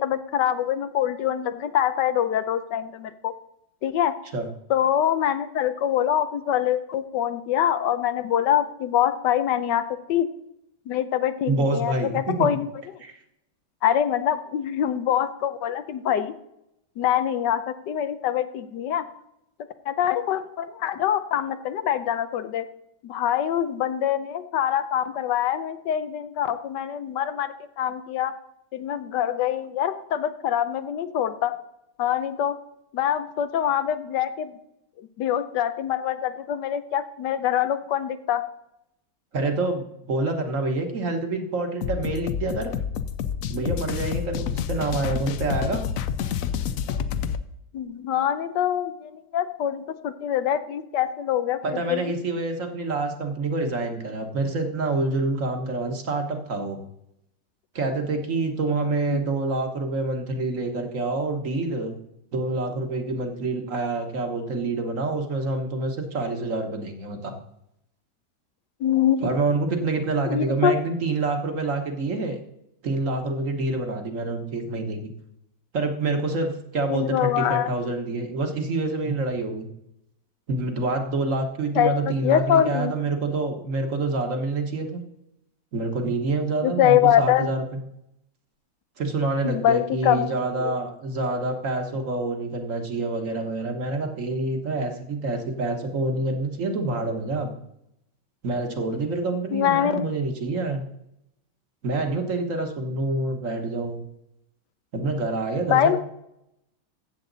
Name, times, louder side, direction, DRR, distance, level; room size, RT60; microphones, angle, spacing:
voice 1, 0.0-3.3 3.8-4.1 4.7-9.8 10.1-10.3 10.9-12.7 13.8-16.3 17.0-19.0 19.9-22.6 23.0-28.3 28.7-31.5 32.0-32.6 32.9-34.5 35.2-38.4 47.7-52.0 59.1-59.2 68.8-69.3 70.3-70.7 76.9-77.7 81.7-82.9 86.6-87.5 89.4-90.3 90.6-90.7 99.5-100.1 105.7-106.0, left 10 dB, 90° left, 11 dB, 1.4 m, -24 dB
voice 2, 11.5-12.3 13.0-13.2 39.3-42.7 43.5-45.9 51.6-56.8 57.7-62.0 62.3-67.3 69.2-72.4 72.8-75.1 75.7-79.7 80.5-85.0 85.7-87.8 89.0-97.5 98.4-100.8 101.8-104.0 104.9-106.0, right 2 dB, 50° right, 4 dB, 1.6 m, -27 dB
sound 1, 41.8-47.4, left 8 dB, 65° left, 0.9 m, -28 dB
15.0 x 7.3 x 4.0 m, 0.80 s
omnidirectional pair, 1.8 m